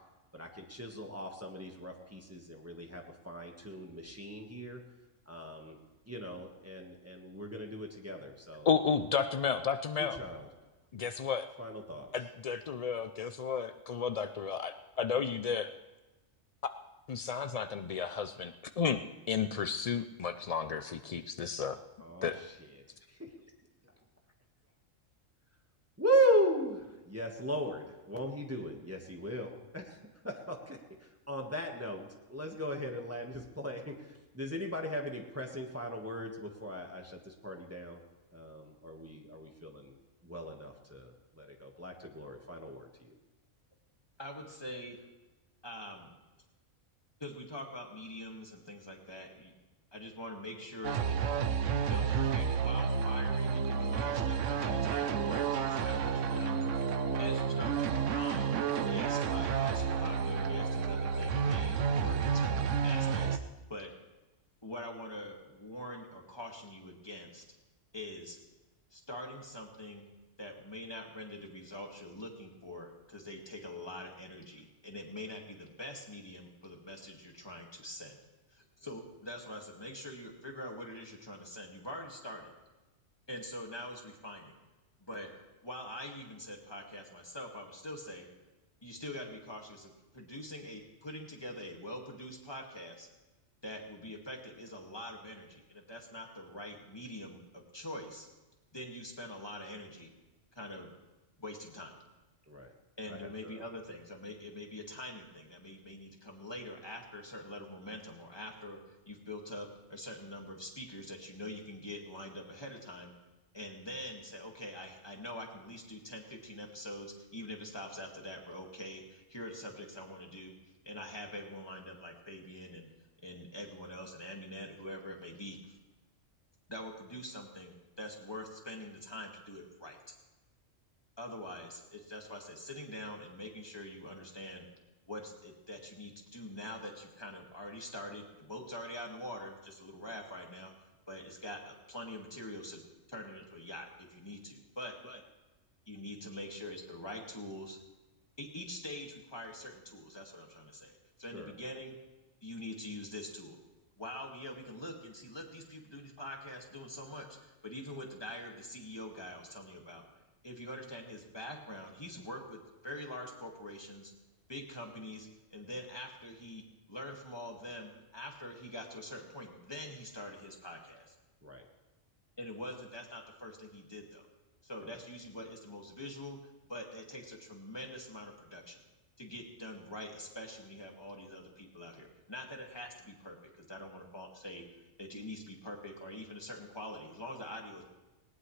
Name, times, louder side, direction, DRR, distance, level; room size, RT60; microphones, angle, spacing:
voice 1, 0.3-4.8 5.3-8.7 10.0-10.5 11.6-12.1 22.0-22.5 26.0-38.0 38.3-40.0 40.2-43.1 102.5-102.7 103.1-103.6 145.0-145.2 146.2-146.4 151.3-151.5 171.4-171.7 174.8-175.0, equal, 10° right, 1 dB, 1.5 m, -37 dB
voice 2, 8.7-10.2 10.9-11.5 12.1-15.7 16.6-16.7 17.1-19.0 19.3-21.8 22.2-22.4, left 6 dB, 75° left, 10 dB, 0.3 m, -32 dB
voice 3, 44.2-45.1 45.6-46.1 47.2-49.5 49.9-51.2 51.9-56.6 57.2-58.6 58.8-63.9 64.6-67.4 67.9-68.4 68.9-70.1 70.4-78.2 78.5-82.5 83.3-84.6 85.0-85.3 85.6-88.3 88.8-93.1 93.6-98.3 98.7-100.1 100.5-100.9 101.4-101.9 103.0-113.1 113.5-120.6 120.8-122.9 123.2-125.8 126.7-130.0 131.2-134.7 135.1-140.7 141.1-142.8 143.1-144.9 145.9-147.8 148.4-152.0 152.4-153.6 154.0-160.1 160.4-164.1 164.5-171.1 172.4-174.3 174.6-176.4 176.6-178.8 179.2-187.8, left 1 dB, 20° left, 0 dB, 2.1 m, -45 dB
sound 1, 50.8-63.4, right 6 dB, 70° right, 1.1 m, -30 dB
19.0 x 19.0 x 3.3 m, 1.1 s
omnidirectional pair, 1.3 m